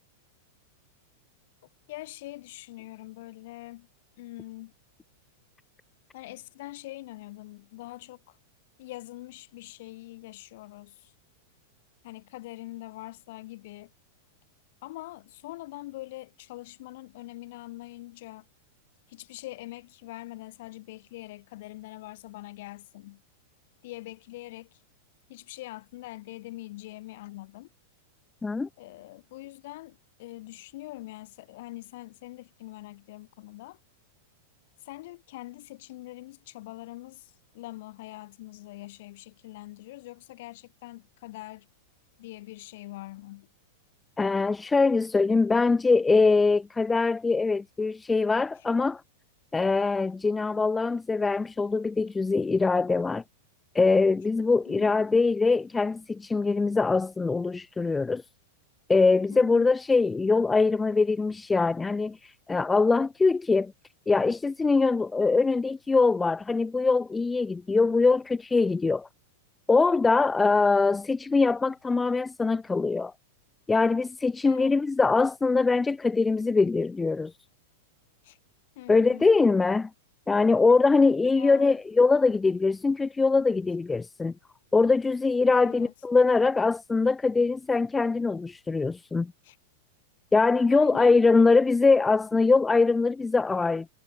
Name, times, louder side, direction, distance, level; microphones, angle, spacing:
voice 1, 1.9-3.9 4.2-4.7 6.1-8.4 8.8-11.1 12.0-13.9 14.8-18.4 19.1-23.2 23.8-24.8 25.3-27.7 28.8-33.8 34.8-41.7 42.2-43.5 54.7-54.9 59.3-59.7 74.4-74.7 78.2-78.4 78.8-79.3 81.3-81.8 85.6-85.9 89.4-89.6 90.7-91.5, left 18 dB, 55° left, 4.4 m, -43 dB
voice 2, 44.2-49.0 49.5-53.2 53.7-58.2 58.9-63.7 64.1-69.1 69.7-73.1 73.7-77.3 78.9-79.9 80.3-84.3 84.7-89.3 90.3-93.9, left 4 dB, 10° left, 0.4 m, -23 dB
supercardioid pair, 155°, 0 cm